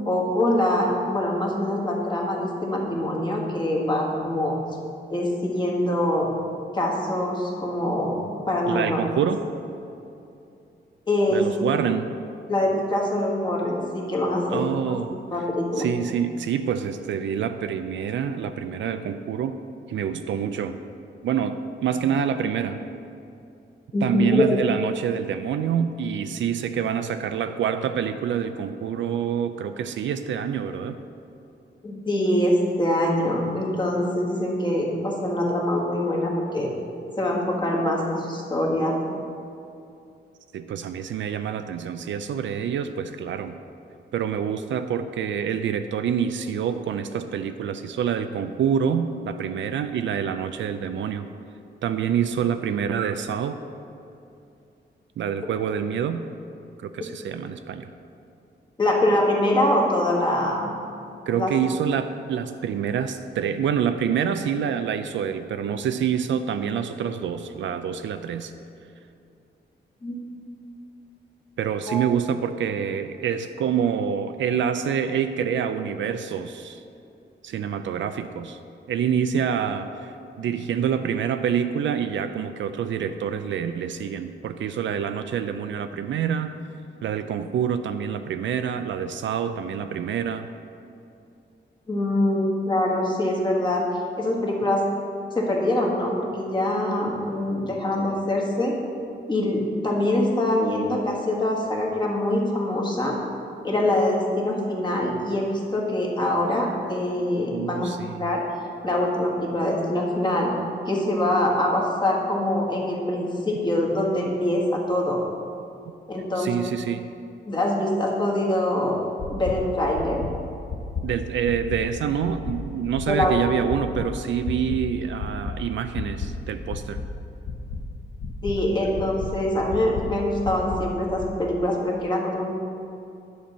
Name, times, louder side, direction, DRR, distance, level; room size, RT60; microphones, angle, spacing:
voice 1, 0.0-4.5 5.1-6.3 6.7-9.0 11.1-11.5 12.5-14.6 14.9-15.0 15.3-15.9 23.9-24.5 31.8-36.7 37.2-39.0 58.8-60.7 61.3-61.5 70.0-70.2 71.9-72.0 91.9-93.9 94.2-94.9 95.3-98.7 99.3-103.1 103.6-107.9 108.2-108.4 108.8-110.5 110.8-115.2 116.1-116.5 117.4-119.0 119.3-120.2 123.1-123.4 128.4-132.5, left 1 dB, 25° left, -2 dB, 1.5 m, -24 dB
voice 2, 8.7-9.4 11.3-12.1 14.5-15.1 15.8-19.6 19.9-20.8 21.2-22.8 24.0-31.0 40.5-43.6 44.1-51.3 51.8-53.6 55.2-56.2 56.8-57.9 61.3-68.5 71.6-76.8 77.4-78.6 78.9-86.5 87.0-90.5 107.5-108.2 116.4-117.1 121.0-127.0, right 8 dB, 85° right, 9 dB, 0.4 m, -26 dB
sound 1, 119.2-119.5 119.9-120.3 120.7-121.0 121.4-121.8 122.2-122.5 122.9-123.3 123.7-124.0 124.4-124.8 125.2-125.5 125.9-126.3 126.7-127.0 127.4-127.8 128.2-128.5 128.9-129.3 129.7-130.0 130.4-130.8 131.2-131.3, left 6 dB, 45° left, 0.8 m, -31 dB
10.0 x 4.5 x 6.8 m, 2.6 s
wide cardioid pair, 140°, 19 cm